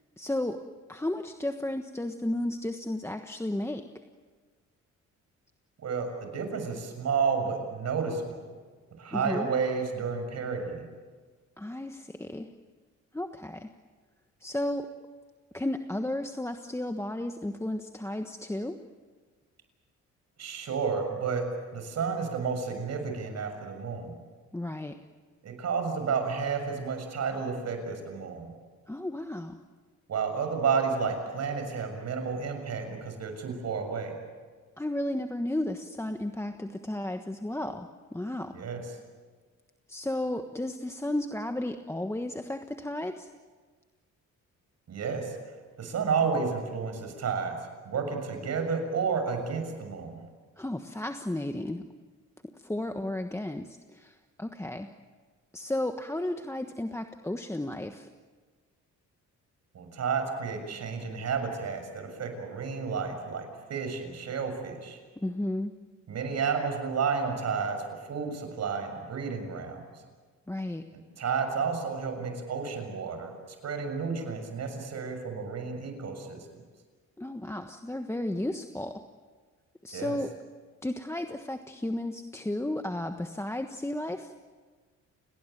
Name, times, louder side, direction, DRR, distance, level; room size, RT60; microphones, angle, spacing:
voice 1, 0.2-0.6 0.9-3.9 9.1-9.5 11.6-12.5 13.1-13.7 14.4-14.9 15.5-18.8 24.5-25.0 28.9-29.6 34.8-38.6 39.9-43.3 50.6-51.8 52.6-54.9 55.5-58.1 65.2-65.7 70.5-70.8 77.2-79.0 79.8-80.3 80.8-84.3, left 1 dB, 10° left, 6 dB, 1.3 m, -33 dB
voice 2, 5.8-8.4 9.0-10.9 20.4-21.4 21.7-24.2 25.4-28.5 30.1-34.1 38.5-38.8 44.9-45.4 45.8-47.6 47.9-50.2 59.7-65.0 66.1-69.9 71.2-73.3 73.6-76.4 79.9-80.2, right 5 dB, 60° right, 6 dB, 6.9 m, -31 dB
29.5 x 19.0 x 9.3 m, 1.4 s
cardioid pair, 90°, 30 cm